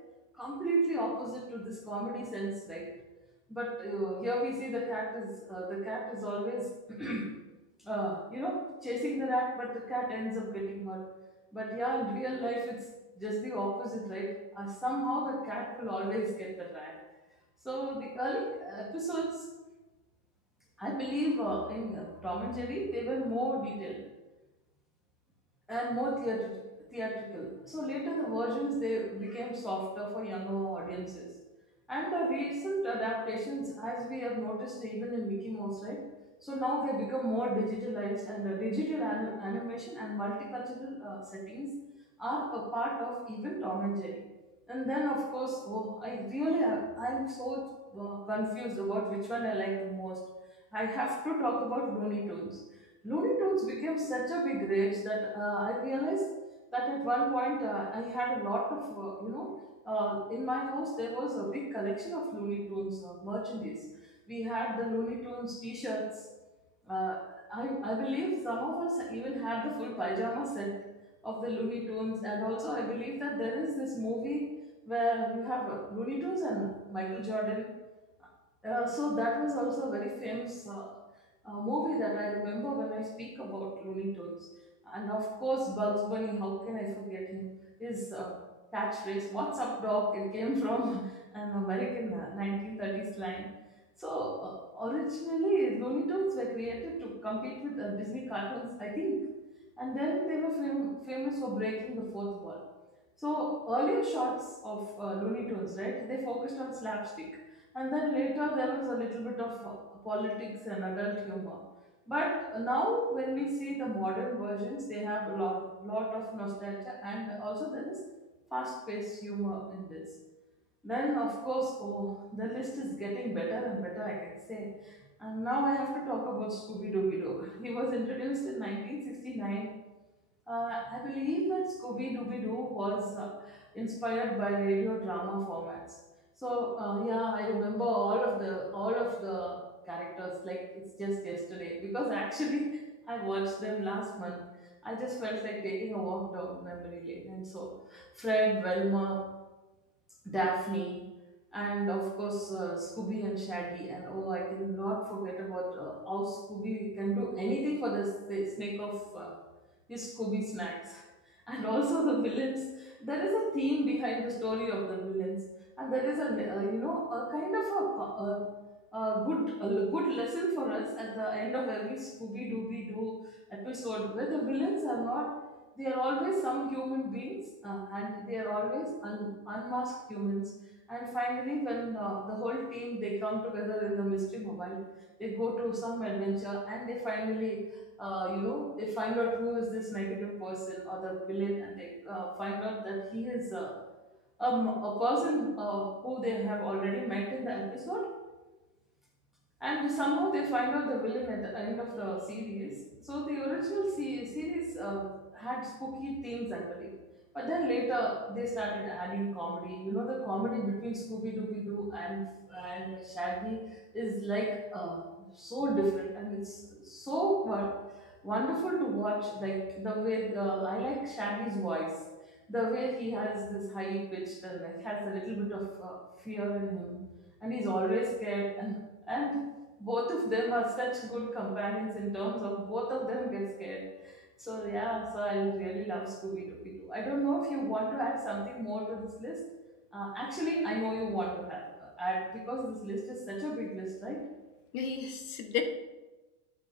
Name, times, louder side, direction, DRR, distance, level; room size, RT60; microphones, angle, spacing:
voice 1, 0.4-2.9 3.5-7.3 7.8-11.1 11.5-12.8 13.2-17.0 17.6-19.5 20.8-24.0 25.7-26.6 26.9-31.3 31.9-36.0 36.4-41.7 42.2-44.2 44.7-50.3 50.7-56.3 56.7-59.5 59.8-66.3 66.8-70.8 71.2-74.5 74.9-77.7 78.2-78.3 78.6-81.0 81.4-84.5 84.8-87.5 87.8-88.4 88.7-93.5 94.0-99.2 99.8-102.6 103.2-111.6 112.1-118.0 118.5-120.1 120.8-129.7 130.5-136.0 136.4-144.5 144.8-149.2 150.2-151.0 151.5-159.4 159.9-165.4 165.8-168.5 168.9-175.4 175.8-180.5 180.9-184.8 185.2-193.8 194.4-198.1 199.6-202.8 203.0-206.9 207.3-212.2 212.5-215.0 215.3-222.0 222.5-227.0 227.4-228.8 229.1-229.4 229.8-239.4 239.9-244.2, right 1 dB, ahead, -2 dB, 1.1 m, -34 dB
voice 2, 244.7-245.6, left 7 dB, 70° left, 5 dB, 1.4 m, -33 dB
11.0 x 8.4 x 2.8 m, 1.1 s
supercardioid pair, 160°, 45 cm